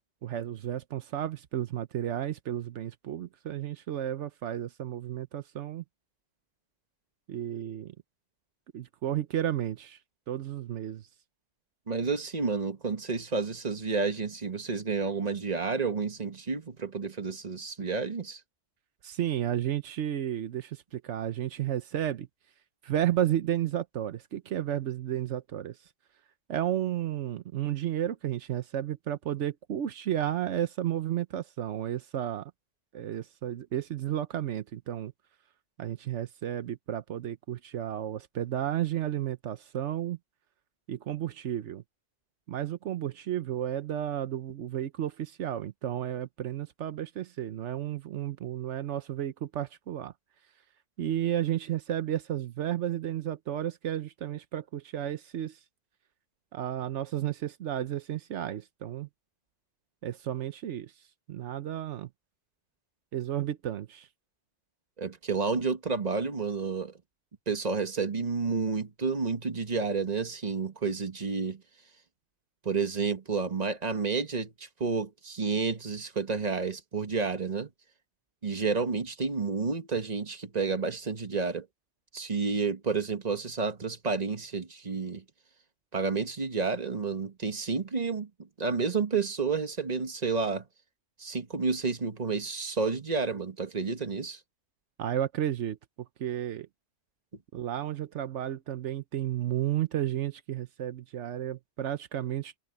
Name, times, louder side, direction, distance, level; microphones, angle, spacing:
voice 1, 0.2-5.8 7.3-7.9 8.7-10.0 10.3-11.0 19.0-22.3 22.8-25.8 26.5-32.5 32.9-35.1 35.8-40.2 40.9-41.8 42.5-50.1 51.0-55.6 56.5-59.1 60.0-60.9 61.3-62.1 63.1-64.1 95.0-95.8 96.2-96.7 97.5-102.6, right 11 dB, 80° right, 1.1 m, -32 dB
voice 2, 11.9-18.4 65.0-66.9 67.5-71.6 72.6-77.7 78.4-81.7 82.1-85.2 85.9-88.3 88.6-90.6 91.2-94.4, right 4 dB, 35° right, 1.5 m, -30 dB
omnidirectional pair, 1.2 m